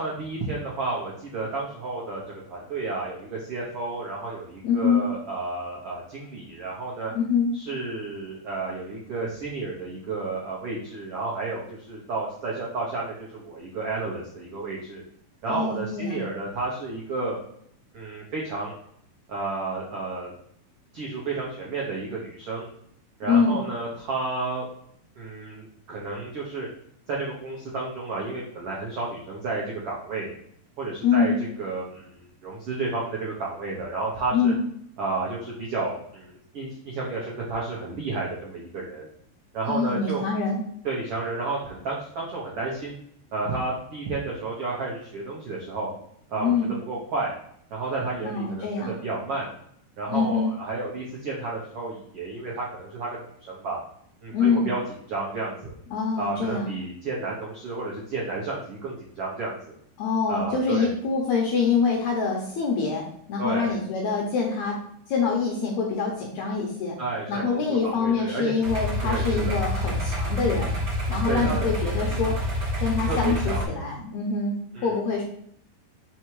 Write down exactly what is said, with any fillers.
的第一天的话，我记得当时候的这个团队啊，有一个 C F O，然后有一个嗯哼，呃呃经理，然后呢嗯哼，是呃有一个 senior 的一个呃位置，然后还有就是到再下到下面就是我一个 analyst 的一个位置，然后我的 哦，这样，senior 呢，他是一个嗯非常呃呃技术非常全面的一个女生，然后嗯，呢，她嗯可能就是在这个公司当中啊，因为本来很少女生在这个岗位，或者是在这嗯，个嗯融资这方面的这个岗位的，然后她是嗯，啊、就是比较嗯印印象比较深刻，她是很厉害的这么一个人，然后哦，呢女就强人，对女强人，然后很当时当时我很担心啊、她第一天的时候就要开始学东西的时候啊、我学的不嗯，够快，然后在她眼里可哦，这样，能学的比较慢。然后嗯哼，还有第一次见她的时候，也因为她可能是她个女生吧，嗯，所以我比较嗯，紧张这样子，哦，啊、可能这样。比见男同事或者是见男上级更紧张这样子，哦，啊、就是一对部分是因为他的性别，然后让你对，觉得见他见到异性会比较紧张一些。哎，是然后另一工作岗方面位对，而且是因为他对是的，是一个很强的人，然后对他让你会觉得说跟他特别相处起强，来，嗯哼，会不嗯。会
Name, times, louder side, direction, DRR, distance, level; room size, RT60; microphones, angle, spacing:
voice 1, 0.0-2.2 2.5-7.1 7.5-15.0 15.4-17.4 17.9-18.7 19.3-20.3 20.9-22.7 23.2-24.7 25.2-26.7 27.1-30.3 30.8-31.3 31.6-34.5 35.0-39.1 39.5-40.3 40.8-42.9 43.3-45.9 46.3-46.6 46.8-47.3 47.7-49.5 50.0-53.8 54.2-54.8 55.1-55.7 56.2-59.7 60.3-60.9 63.4-63.8 67.0-68.5 69.0-69.6 71.2-72.3 73.0-73.6 74.7-75.0, right 3 dB, 85° right, -4 dB, 1.2 m, -31 dB
voice 2, 4.6-5.0 7.1-7.5 15.5-16.3 23.3-23.6 31.0-31.4 34.3-34.6 39.7-40.6 46.4-46.7 48.2-49.0 50.1-50.5 54.3-54.7 55.9-56.7 60.0-64.8 65.1-67.0 67.3-70.7 71.1-72.4 72.8-75.2, left 5 dB, 75° left, -1 dB, 1.8 m, -25 dB
sound 1, 68.6-73.6, equal, 50° right, 1.3 m, -27 dB
4.7 x 4.5 x 4.7 m, 0.68 s
omnidirectional pair, 4.3 m